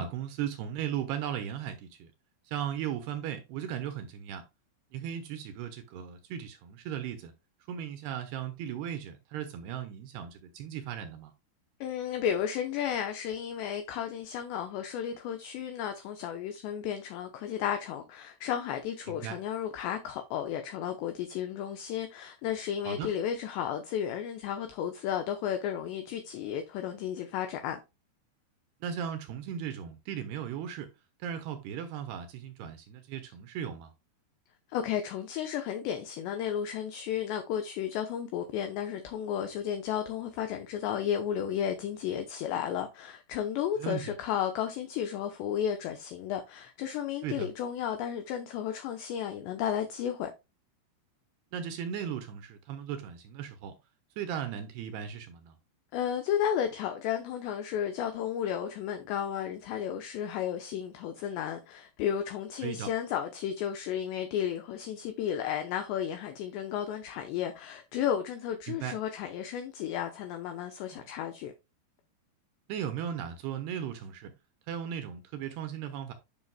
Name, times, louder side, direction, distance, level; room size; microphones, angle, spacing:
voice 1, 0.0-2.1 2.5-4.4 4.9-7.3 7.7-11.3 19.1-19.4 22.9-23.1 28.8-30.9 31.2-33.9 43.8-44.1 47.2-47.5 51.5-53.7 54.2-55.5 62.6-62.9 68.7-69.0 70.9-71.1 72.7-74.3 74.7-76.1, right 9 dB, 75° right, 2.5 m, -37 dB
voice 2, 11.8-27.8 34.7-50.3 55.9-71.5, left 9 dB, 75° left, 2.7 m, -33 dB
10.5 x 6.2 x 2.2 m
omnidirectional pair, 5.7 m